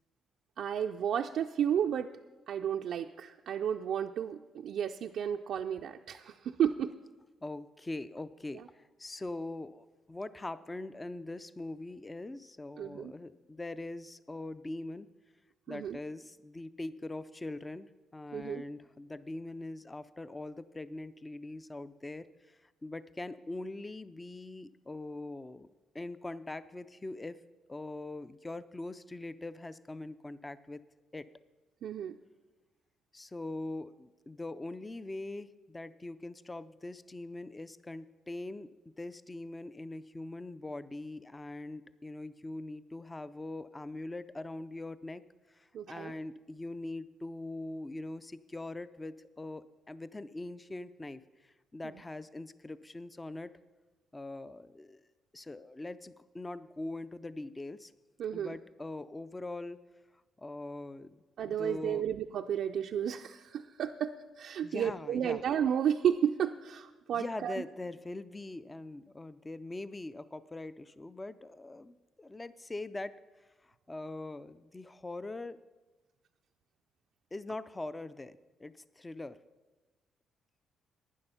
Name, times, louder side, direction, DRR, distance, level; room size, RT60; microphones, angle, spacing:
voice 1, 0.6-2.1 2.5-6.9 8.5-8.6 12.8-13.1 15.7-16.0 18.3-18.6 31.8-32.2 45.7-46.1 58.2-58.6 61.4-67.6, right 9 dB, 70° right, 3 dB, 0.4 m, -32 dB
voice 2, 7.4-15.1 15.7-25.7 25.9-27.4 27.7-30.8 31.1-31.3 33.1-38.7 39.0-45.2 45.5-53.5 54.1-55.0 55.3-57.9 58.3-59.8 60.4-62.1 64.6-65.4 67.1-73.1 73.6-75.6 77.3-79.4, left 2 dB, 20° left, 14 dB, 0.4 m, -42 dB
11.0 x 9.8 x 5.6 m, 1.2 s
cardioid pair, 90°, 0 cm